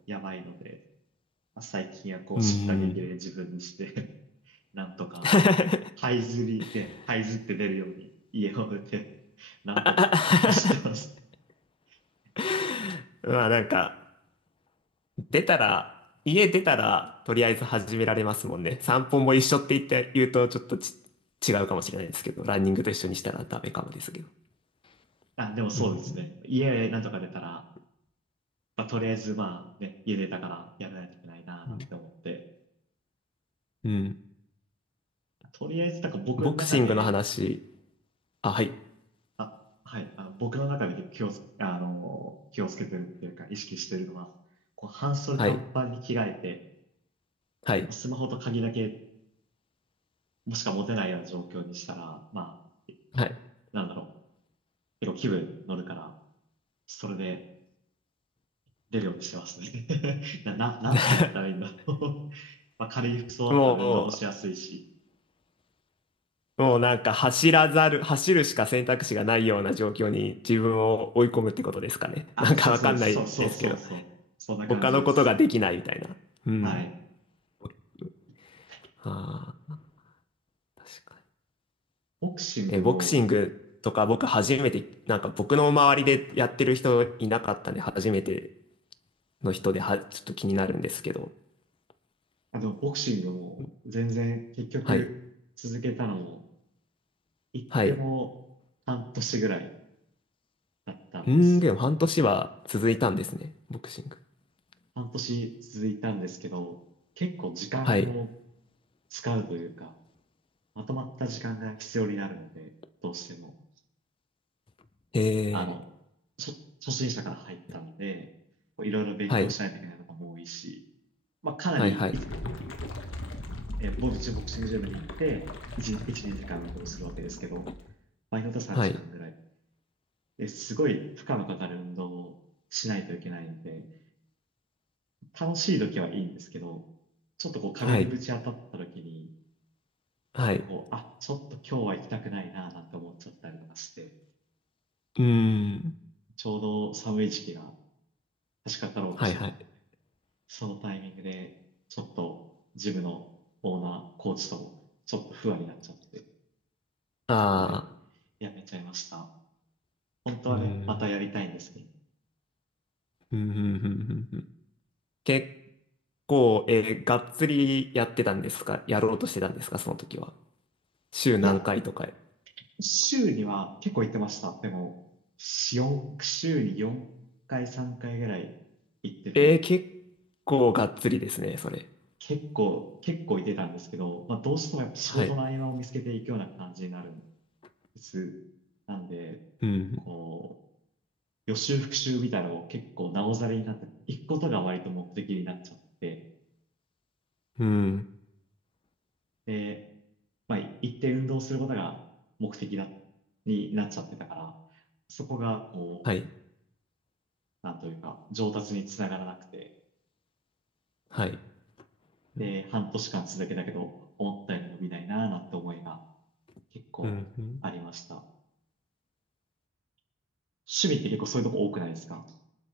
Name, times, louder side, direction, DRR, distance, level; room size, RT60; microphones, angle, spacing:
voice 1, 0.1-0.8 1.6-4.1 4.7-5.3 6.0-8.1 8.3-9.0 9.4-10.1 10.5-11.0 25.4-27.6 28.8-32.4 35.6-37.1 39.4-39.5 39.8-44.3 44.8-46.6 47.9-48.9 50.5-52.5 53.7-54.1 55.0-56.1 56.9-57.4 58.9-64.8 72.4-74.0 74.5-75.1 76.6-76.9 78.7-78.8 82.2-83.2 92.5-95.1 95.6-96.4 97.5-98.3 98.9-99.7 100.9-101.4 105.0-106.7 107.2-108.3 109.1-109.9 110.8-112.7 113.0-113.5 115.5-115.8 116.4-116.5 116.8-118.3 118.8-120.8 121.4-122.2 123.8-125.4 125.8-127.7 128.3-129.3 130.4-132.3 132.7-133.8 135.3-136.8 137.4-139.3 140.7-143.1 143.4-144.1 146.4-147.7 148.6-149.6 150.5-151.5 151.9-152.4 152.7-153.2 153.6-154.7 155.1-155.8 157.6-157.8 158.4-159.3 160.2-161.9 171.4-171.6 172.8-174.9 175.4-177.1 177.5-178.5 179.0-179.6 182.2-187.2 188.0-188.3 188.9-189.4 190.1-190.5 191.5-193.8 194.1-195.5 196.0-196.2 199.5-199.8 200.5-202.0 202.4-202.9 203.5-204.5 205.1-206.0 207.6-209.7 212.4-213.9 214.2-216.0 216.9-217.1 217.6-218.2 220.7-222.2, right 2 dB, 80° right, 6 dB, 1.3 m, -32 dB
voice 2, 2.4-2.9 5.2-5.9 9.8-10.8 12.4-13.9 15.3-15.9 16.3-20.9 21.4-24.2 25.7-25.9 31.7-31.9 33.8-34.1 36.4-37.6 38.4-38.7 45.4-45.6 47.7-47.9 53.1-53.3 60.9-61.3 63.5-64.1 66.6-73.7 74.7-76.1 76.5-76.8 77.6-77.7 78.0-78.1 79.0-79.8 80.9-81.0 82.7-83.5 83.8-88.5 89.4-91.3 94.9-95.0 97.7-97.9 101.3-104.0 107.8-108.1 115.1-115.7 119.3-119.5 121.8-122.1 128.7-128.9 137.8-138.1 140.3-140.6 145.2-145.9 149.2-149.5 157.3-157.8 160.5-160.9 163.3-164.4 165.3-165.5 166.3-170.3 171.1-172.1 179.3-179.8 180.5-181.8 185.1-185.3 189.6-190.0 197.6-198.0 206.0-206.2 211.1-211.4 212.4-212.5 217.0-217.6, left 3 dB, 25° left, 14 dB, 0.4 m, -25 dB
sound 1, 122.1-127.9, left 1 dB, 85° left, 1.5 m, -37 dB
24.5 x 11.5 x 3.4 m, 0.79 s
head